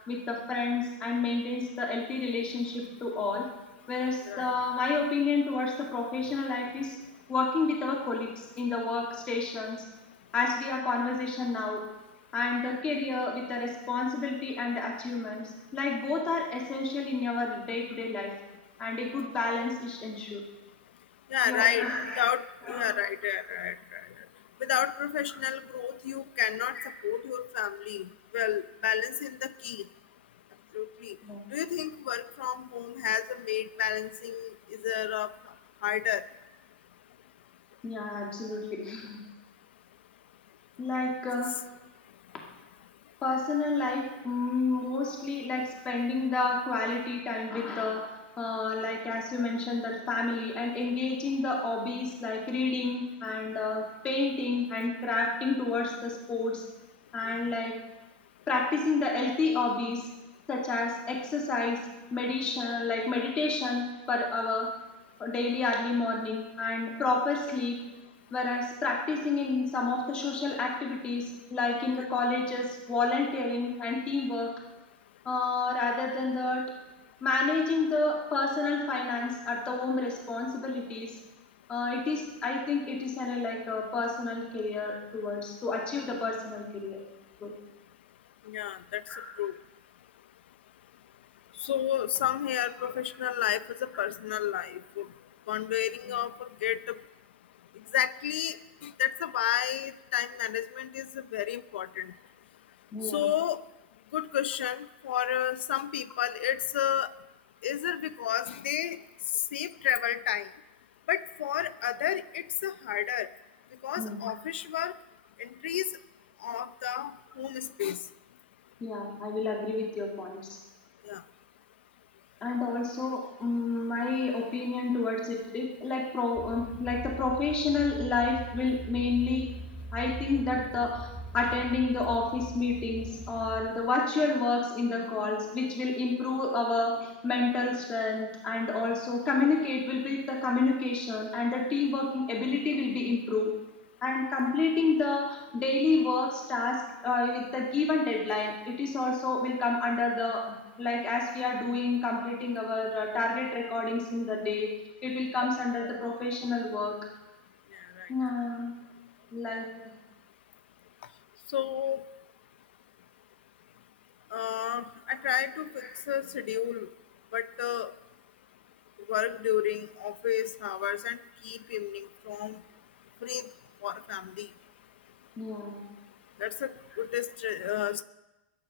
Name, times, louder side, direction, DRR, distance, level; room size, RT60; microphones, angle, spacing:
voice 1, 0.1-3.5 3.9-7.0 7.3-9.8 10.3-11.8 12.3-18.3 18.8-20.4 21.5-22.3 22.7-22.9 26.8-26.9 31.2-31.4 37.8-39.2 40.8-41.6 43.2-48.1 48.4-56.7 57.1-57.8 58.5-60.1 60.5-64.7 65.2-67.8 68.3-74.5 75.3-76.7 77.2-81.2 81.7-87.0 87.4-87.5 89.1-89.3 102.9-103.2 114.0-114.2 118.8-120.6 122.4-129.5 129.9-131.1 131.3-143.6 144.0-154.7 155.0-157.0 158.1-158.8 159.3-159.7 165.8-165.9 175.4-175.8, left 3 dB, 20° left, 0 dB, 2.1 m, -30 dB
voice 2, 21.3-21.9 22.2-24.0 24.6-26.7 27.0-29.8 30.7-31.2 31.5-34.5 34.8-35.3 35.8-36.2 88.5-89.0 89.4-89.5 91.6-93.6 94.0-95.0 95.5-97.0 97.9-98.6 98.8-101.1 101.3-102.1 103.1-103.6 104.1-107.1 107.6-109.0 109.5-110.5 111.1-113.3 113.8-114.9 115.4-115.9 116.4-117.1 117.4-118.0 121.1-121.2 158.0-158.1 161.5-162.0 164.3-166.9 167.3-167.9 169.1-171.2 171.4-172.6 173.2-173.5 173.8-174.5 176.4-178.0, left 11 dB, 80° left, 16 dB, 0.7 m, -31 dB
sound 1, 126.3-133.7, right 2 dB, ahead, 1.8 m, -41 dB
21.5 x 10.5 x 5.8 m, 1.0 s
supercardioid pair, 165°, 6 cm